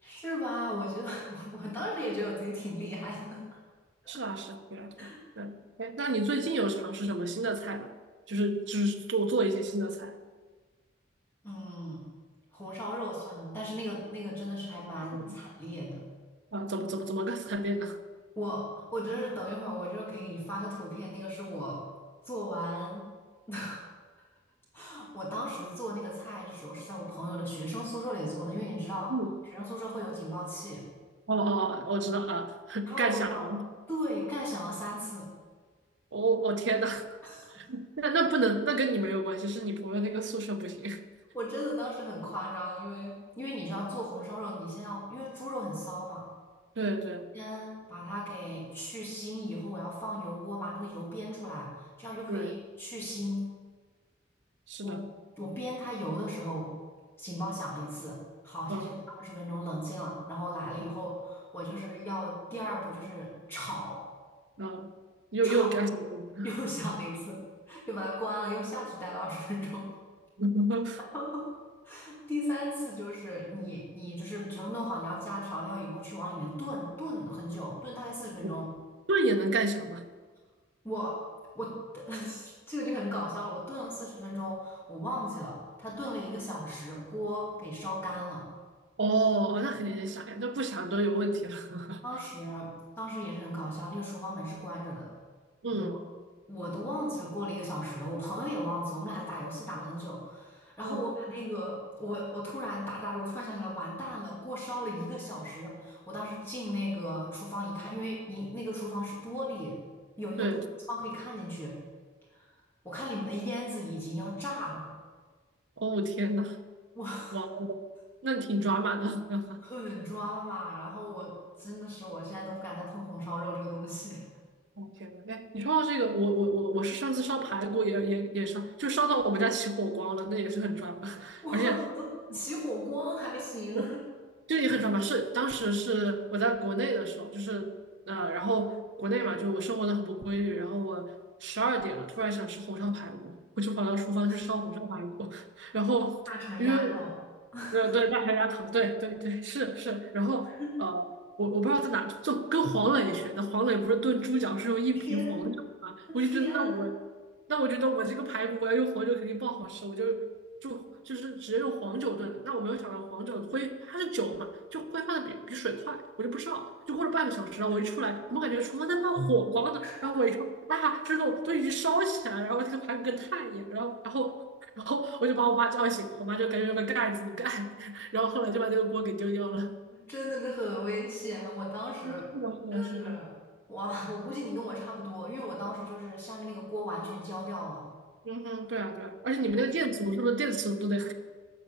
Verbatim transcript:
是吧？我觉得我当时也觉得我自己挺厉害的。是啊，是啊，没错。嗯，哎，那你最近有尝试什么新的菜吗？就是就是做做一些新的菜。嗯，红烧肉算了，但是那个那个真的是还蛮惨烈的。啊，怎么怎么怎么个惨变呢？我我就是等一会儿我就给你发个图片，那个是我做完，我当时做那个菜的时候是在我朋友的学生宿舍里做的，因为你知道嗯，学生宿舍会有警报器，哦哦，我知道啊，干响了。对，干响了三次。哦，我天呐，那那不能，那跟你没有关系，是你朋友那个宿舍不行。我真的当时很夸张，因为因为你知道做红烧肉，你先要因为猪肉很骚嘛，对对，先把它给去腥以后，我要放油锅把那个油煸出来，这样就可以对，去腥。是的。我我煸它油的时候，警报响了一次，好，这就嗯，二十分钟冷静了，然后来了以后，我就是要第二步就是炒，嗯，又又干什么？又响了一次，又把它关了，又下去待了二十分钟。第三次就是你你就是全弄好，你要加调料以后去往里面炖炖很久，炖大概四十分钟。盾也能干什么？我我这个就很搞笑了，我炖了四十分钟，我忘记了，它炖了一个小时，锅给烧干了。哦，那肯定是想呀，那不想都有问题了。当时当时也是很搞笑，那个厨房门是关着的，嗯，我我都忘记了过了一个小时了，我朋友也忘记了，我们俩打游戏打了很久，然后我把那个我我突然打打，我突然想起来，完蛋了，锅烧了一个小时。我当时进那个厨房一看，因为你那个厨房是玻璃，有一个玻璃对，窗可以看进去，我看里面的烟子已经要炸了，哦天呐，哇，那挺抓马的。很抓马。然后我真的是，我现在都不敢再碰红烧肉这个东西。哦天呐，哎，你说到这个，我我我我是上次烧排骨也也也烧，就烧到我们家起火光了，那也是很抓马，而且我起火光还行。这个也很抓马。是当时是我在国内的时候，就是呃，然后国内嘛，就我生活的很不规律，然后我十二点了，突然想吃红烧排骨，我就跑到厨房去烧红烧排骨，然后大肠因为鸭肉。对对，大排鸭头，对对对，是是，然后呃，我我不知道在哪，就跟黄磊学的，黄磊不是炖猪脚是用一瓶黄酒天吗？我就觉得那天呐，我那我觉得我这个排骨我要用黄酒肯定不好吃，我就就就是直接用黄酒炖。那我没有想到黄酒挥它是酒嘛，就挥发的比比水快，我就不烧，就过了半个小时，然后我一出来，我感觉厨房在冒火光呢，然后我一看啊，这种都已经烧起来了，然后这个排骨跟炭一样，然后然后。然后我就把我妈叫醒，我妈就感觉有个盖子盖，然后后来就把这个锅给丢掉了。真的是很危险。我当时真的是，哇，我估计你跟我差不多，因为我当时就是下面那个锅完全焦掉了。嗯哼，对啊对啊，而且你们那个电磁炉是不是电磁炉都得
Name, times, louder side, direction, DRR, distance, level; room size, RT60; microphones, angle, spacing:
voice 1, 0.0-3.5 4.0-4.2 5.0-5.5 11.4-12.0 12.5-16.0 18.4-21.8 22.2-23.1 23.5-23.8 24.7-29.2 29.4-30.8 32.9-33.5 33.9-35.3 37.2-37.7 41.3-46.3 47.3-53.5 54.8-55.0 55.4-56.7 57.2-58.2 58.4-64.0 65.4-65.8 66.4-69.9 71.1-71.5 71.8-78.7 80.8-81.2 81.5-88.5 92.0-95.1 95.7-95.9 96.5-109.8 110.2-110.6 110.9-111.8 112.3-112.5 112.8-114.9 116.9-117.4 119.6-121.3 121.6-124.2 131.4-134.0 144.3-144.4 146.3-147.1 147.5-147.9 150.5-150.8 155.1-155.6 156.1-156.8 169.8-169.9 179.9-182.3 182.7-183.3 183.7-187.8, equal, 10° left, -5 dB, 2.4 m, -37 dB
voice 2, 4.1-7.9 8.3-10.2 15.2-15.4 16.5-18.0 29.1-29.3 31.3-33.7 36.1-37.1 37.5-41.0 46.8-47.3 52.3-52.6 54.7-55.0 58.7-59.0 60.8-60.9 64.6-64.9 65.3-66.5 70.4-71.0 79.1-80.0 89.0-92.0 95.6-96.0 100.8-101.0 110.4-110.6 115.8-116.6 117.3-117.8 118.2-119.6 124.8-131.8 133.7-133.8 134.5-137.8 138.1-141.1 141.4-146.2 146.6-147.0 147.7-150.5 150.8-151.1 151.4-155.5 155.8-156.9 157.5-160.3 160.6-174.4 174.8-179.8 182.0-183.2 188.2-191.1, right 2 dB, 75° right, 6 dB, 0.8 m, -30 dB
11.0 x 6.7 x 6.7 m, 1.4 s
head